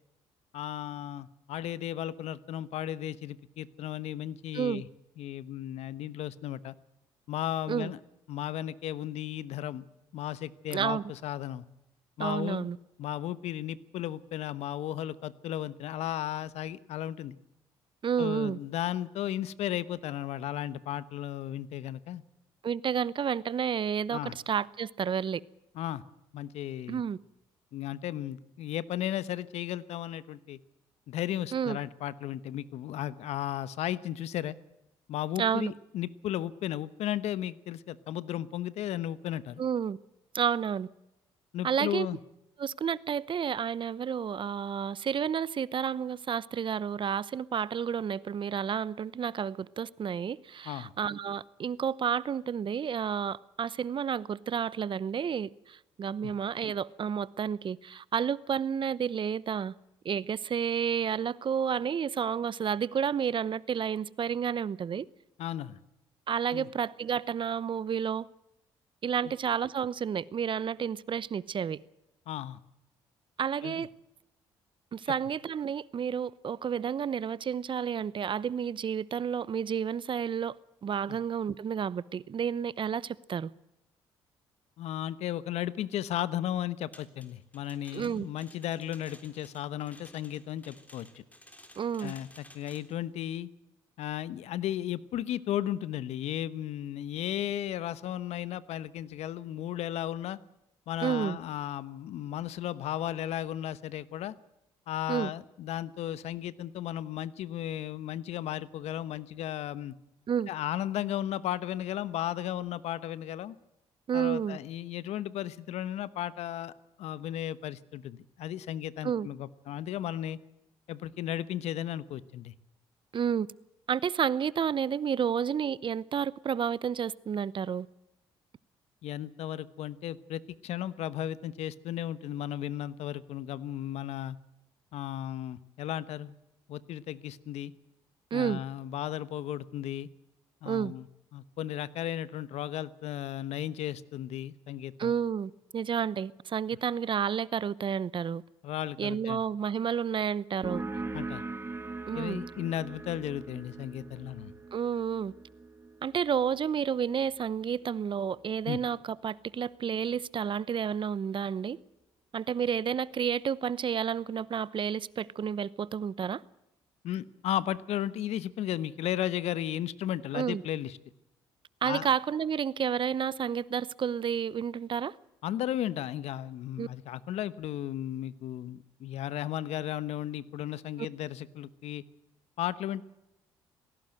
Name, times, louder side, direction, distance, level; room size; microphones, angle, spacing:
voice 1, 0.5-4.9 5.2-6.7 7.3-8.0 8.3-9.9 10.1-11.6 12.2-12.7 13.0-17.4 18.2-22.2 24.1-24.3 25.7-26.0 26.3-27.0 27.7-30.6 31.1-34.5 35.1-39.6 41.5-42.2 50.6-50.9 56.2-56.3 65.4-65.8 66.5-66.7 69.2-69.3 72.3-72.6 73.6-73.9 81.1-81.2 84.8-91.2 92.0-92.3 92.5-93.5 94.0-100.4 100.9-104.3 104.9-109.9 110.5-113.5 114.1-116.7 117.0-120.4 120.9-122.5 129.0-134.4 134.9-136.3 136.7-137.7 138.3-140.1 140.6-141.1 141.3-145.1 148.6-149.4 151.1-151.4 152.1-154.5 158.7-158.8 167.0-171.0 171.8-172.1 175.4-182.0 182.6-183.0, left 12 dB, 70° left, 1.0 m, -35 dB
voice 2, 10.7-11.0 12.2-12.8 18.0-18.6 22.6-25.4 26.9-27.2 31.5-31.8 35.4-35.7 39.6-40.0 40.3-40.9 41.6-42.1 42.6-59.7 60.0-65.1 66.3-68.3 69.0-71.8 73.4-73.9 74.9-80.6 80.8-83.5 87.9-88.3 91.8-92.1 101.0-101.4 105.1-105.3 110.3-110.5 114.1-114.6 119.0-119.3 123.1-123.5 123.9-127.9 138.3-138.6 140.7-140.9 145.0-148.4 149.0-150.8 152.1-152.4 154.7-155.3 156.0-161.8 162.3-166.4 170.3-170.6 171.8-175.2 176.8-176.9, right 7 dB, 45° right, 0.8 m, -31 dB
sound 1, 86.9-93.0, left 1 dB, 15° left, 3.6 m, -55 dB
sound 2, 150.6-157.9, right 3 dB, 20° right, 2.0 m, -41 dB
20.0 x 17.0 x 7.9 m
supercardioid pair, 60°, 11 cm